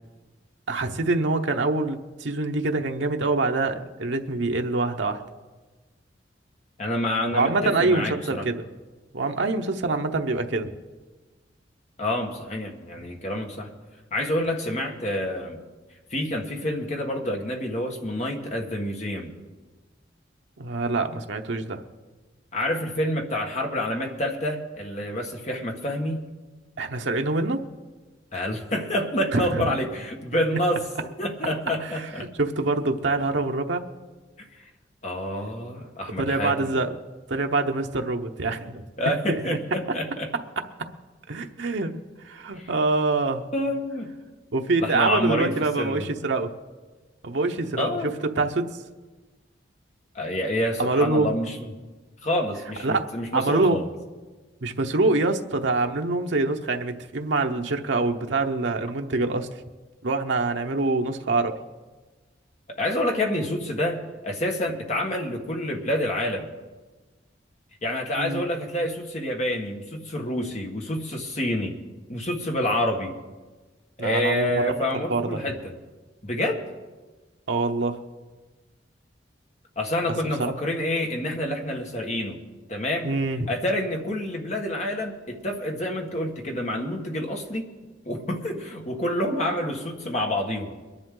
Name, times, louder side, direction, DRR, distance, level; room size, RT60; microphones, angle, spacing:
voice 1, 0.7-5.2 7.3-8.6 9.1-10.7 20.6-21.8 26.8-27.6 29.3-29.8 31.8-33.8 36.2-37.0 37.3-38.8 39.5-39.6 41.3-43.5 44.5-46.5 47.2-48.7 50.8-51.4 52.8-53.8 54.6-59.5 60.0-61.5 68.2-68.4 74.0-75.4 77.5-78.0 80.4-80.5 83.0-83.5, right 3 dB, 75° right, 4 dB, 0.9 m, -25 dB
voice 2, 6.8-8.5 12.0-13.7 14.1-15.6 16.1-19.3 22.5-26.2 28.3-30.8 31.2-32.3 34.4-34.5 35.0-36.7 39.0-40.3 42.5-42.7 43.5-44.1 44.8-45.5 45.8-46.0 47.8-48.1 50.1-51.7 52.2-53.8 62.7-66.5 67.8-71.7 72.1-73.1 74.0-75.7 76.2-76.6 79.7-82.4 82.7-83.1 83.5-87.7 88.0-90.7, left 1 dB, 40° left, 2 dB, 1.6 m, -28 dB
22.5 x 10.5 x 3.9 m, 1.3 s
head